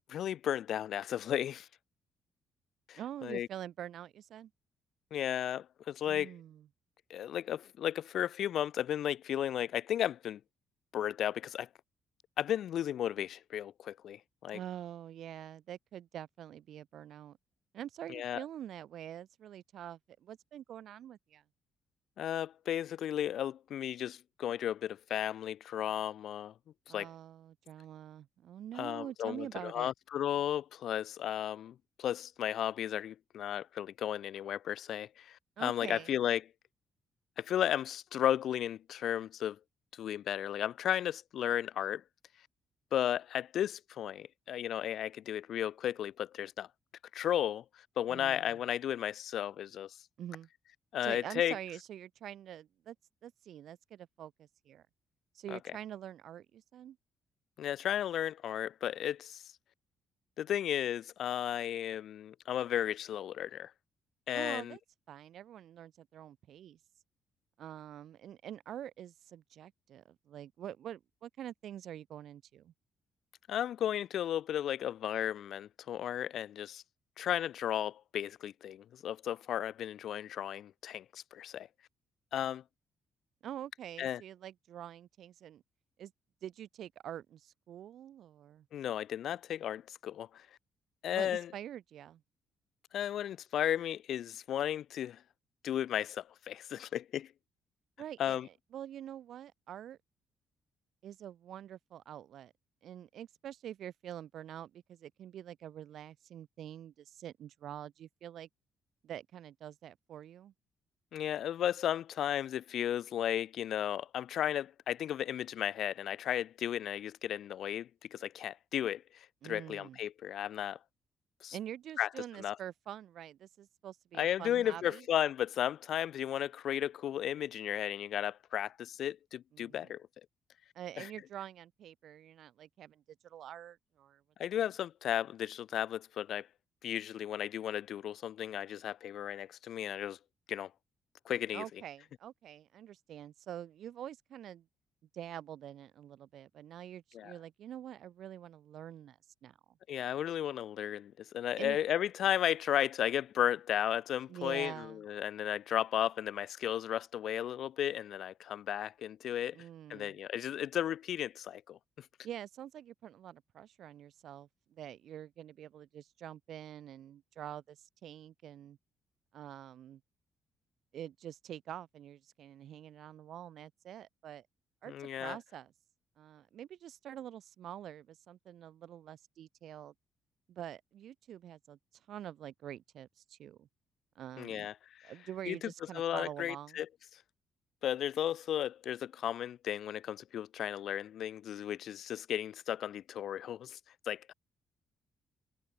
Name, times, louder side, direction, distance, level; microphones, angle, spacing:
voice 1, 0.1-1.7 2.9-3.5 5.1-6.4 7.1-10.4 10.9-11.7 12.4-14.6 18.1-18.4 22.2-26.5 26.9-27.1 28.8-36.4 37.4-39.6 39.9-42.0 42.9-46.7 47.1-47.6 48.0-50.0 50.9-51.6 55.5-55.6 57.6-59.4 60.4-63.7 64.3-64.8 73.5-76.8 77.2-81.7 82.3-82.6 84.0-84.2 88.7-90.5 91.0-91.5 92.9-95.2 95.6-97.3 98.2-98.5 111.1-120.8 121.4-121.6 122.0-122.1 122.4-122.6 124.2-130.1 131.0-131.1 134.4-136.5 136.8-140.2 140.5-140.7 141.3-141.6 147.1-147.3 149.9-159.6 159.9-162.1 174.9-175.4 184.4-185.1 185.5-185.6 185.9-186.9 187.8-193.8 194.1-194.3, left 10 dB, 70° left, 0.4 m, -34 dB
voice 2, 2.9-4.5 6.0-6.7 14.5-17.4 17.7-21.4 26.9-29.9 35.6-36.1 48.1-48.6 50.2-50.5 51.0-53.0 53.2-54.9 55.3-57.0 64.3-64.8 65.1-66.8 67.6-72.7 83.4-85.6 86.0-86.1 86.4-88.7 91.1-92.2 98.0-100.0 101.0-102.5 102.8-108.5 109.0-110.5 119.4-120.0 121.5-125.1 129.5-129.9 130.8-134.2 141.5-144.7 145.1-149.8 151.6-151.8 154.3-155.0 159.5-160.2 162.2-168.8 169.3-170.0 170.9-174.5 174.8-175.7 176.2-179.9 180.5-181.8 182.1-183.7 184.2-184.7 185.0-186.8, right 11 dB, 70° right, 7.1 m, -46 dB
cardioid pair, 90°, 0 cm